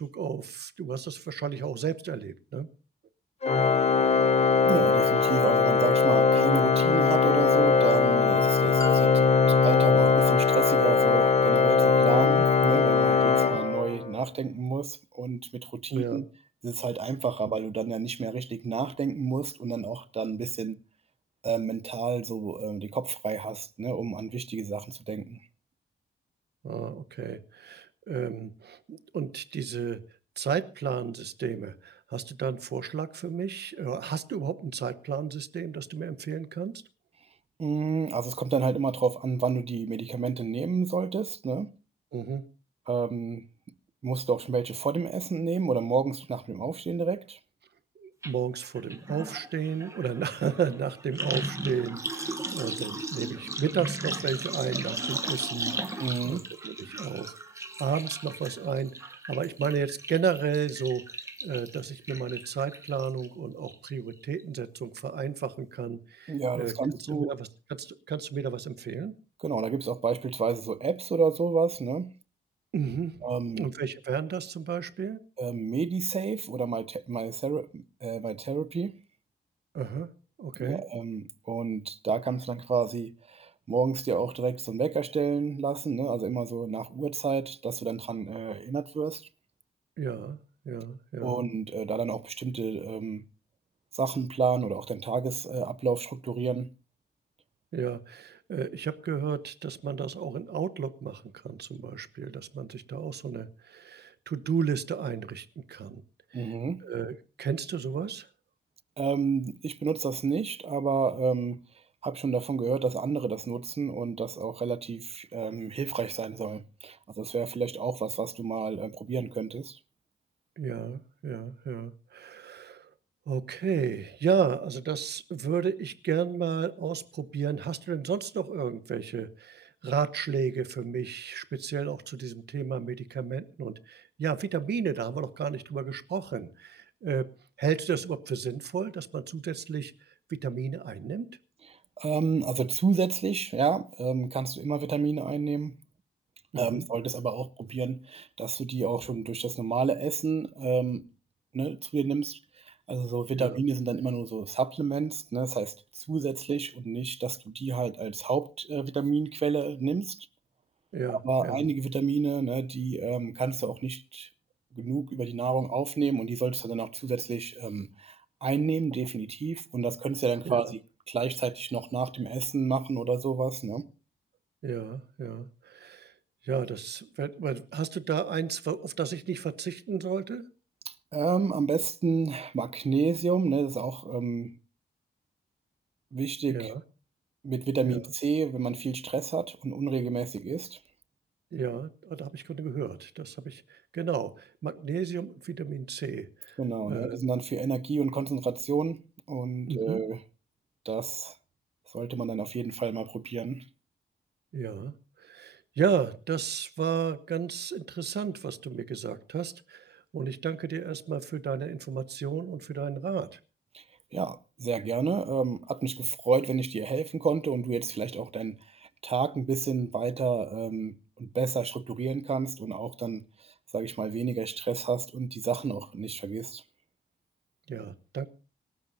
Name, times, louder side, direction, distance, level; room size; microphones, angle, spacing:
voice 1, 0.0-2.7 12.2-12.3 13.5-13.6 15.9-16.2 26.6-30.0 30.4-36.8 42.1-42.4 48.0-57.4 57.8-66.7 67.1-69.1 72.7-73.3 73.5-75.2 79.7-80.1 80.4-80.8 90.0-90.4 90.6-91.4 97.7-106.0 106.3-106.5 106.8-108.3 120.6-122.9 123.3-137.3 137.6-141.3 146.5-146.9 153.3-153.6 160.9-161.6 170.5-170.7 174.6-176.1 176.4-180.4 186.5-186.8 187.8-188.0 191.5-197.2 199.7-200.0 204.5-213.4 227.7-228.3, right 7 dB, 65° right, 1.0 m, -33 dB
Organ, 3.4-14.2, left 5 dB, 35° left, 0.9 m, -21 dB
voice 2, 4.7-16.2 16.6-20.8 21.4-25.4 37.6-41.7 42.9-43.4 44.0-47.4 56.0-56.4 66.3-67.3 69.4-72.1 73.2-73.7 75.4-79.0 80.6-89.3 91.2-93.2 93.9-96.7 106.3-106.8 109.0-111.6 112.0-119.8 142.0-145.7 146.5-151.0 151.5-152.4 152.7-160.2 161.1-164.3 164.7-170.8 171.1-173.8 180.9-184.5 186.1-186.7 187.4-190.8 196.6-199.0 199.3-200.2 200.8-201.3 201.9-203.6 213.7-213.8 214.1-226.6, right 5 dB, 35° right, 0.6 m, -30 dB
sound 1, 8.8-10.9, left 5 dB, 20° left, 3.5 m, -41 dB
sound 2, 48.2-48.3 48.6-63.3 63.6-64.1 64.4-64.5, right 2 dB, 15° right, 1.1 m, -36 dB
25.5 x 13.5 x 2.7 m
wide cardioid pair, 170°, 19 cm